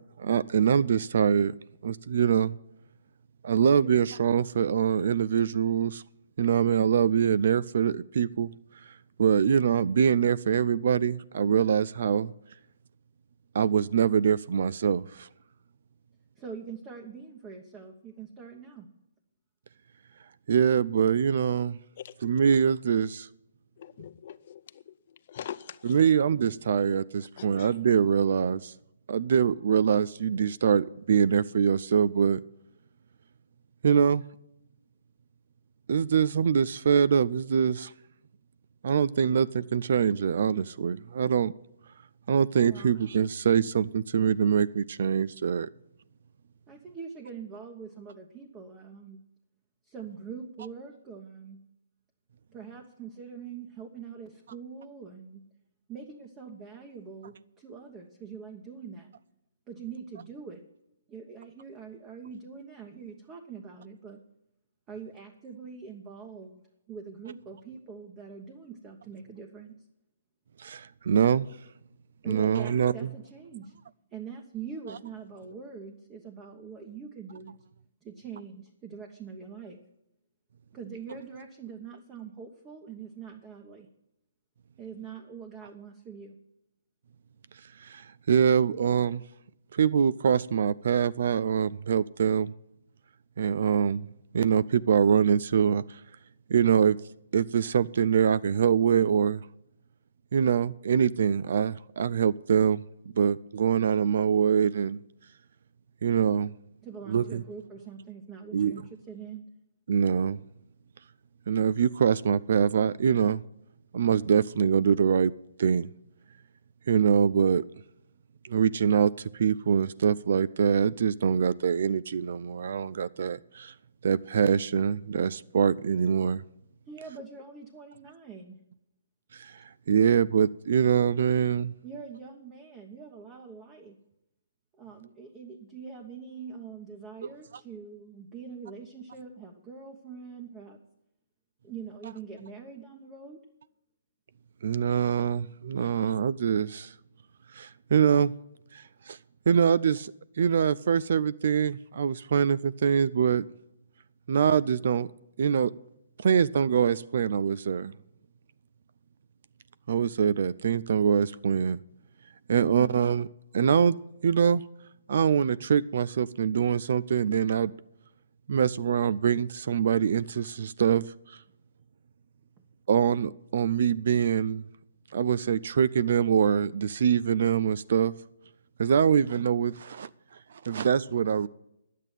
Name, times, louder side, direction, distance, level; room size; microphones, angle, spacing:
voice 1, 0.2-1.5 1.8-2.6 3.4-6.0 6.4-8.5 9.2-12.3 13.5-15.3 20.5-21.8 22.2-23.3 25.9-28.7 29.1-32.4 33.8-34.2 35.9-37.9 38.8-41.5 42.3-45.7 70.6-71.5 72.3-73.1 87.8-89.2 89.7-92.5 93.4-94.0 94.3-96.0 96.5-97.0 97.3-99.4 100.3-102.8 103.2-105.0 106.0-106.5 107.1-107.4 108.5-108.7 109.9-110.4 111.5-113.4 113.9-115.3 115.6-115.9 116.9-117.6 118.4-123.7 124.0-126.4 129.3-129.5 129.9-131.7 144.6-146.9 147.5-148.3 148.7-149.2 149.5-150.1 150.4-153.4 154.3-155.1 155.4-155.7 156.2-157.9 159.9-161.8 162.5-163.3 163.5-164.0 164.2-164.6 165.1-167.7 168.5-171.4 172.9-174.6 175.1-178.1 178.8-180.1 180.6-181.5, right 7 dB, 60° right, 0.4 m, -24 dB
voice 2, 16.4-18.9 42.6-43.0 46.7-49.2 49.9-51.6 52.5-55.4 55.9-59.1 59.7-60.6 61.1-64.2 64.9-66.6 66.9-69.7 72.2-73.7 74.1-77.6 78.0-79.8 80.7-83.9 84.8-86.4 106.8-109.4 126.9-128.6 131.8-134.0 134.7-140.8 141.6-143.4 145.8-145.9 162.5-163.0, right 6 dB, 20° right, 1.2 m, -43 dB
voice 3, 22.0-22.4 23.8-26.0 27.4-27.7, left 10 dB, 50° left, 0.6 m, -43 dB
10.5 x 8.3 x 9.0 m
hypercardioid pair, 140°, 0 cm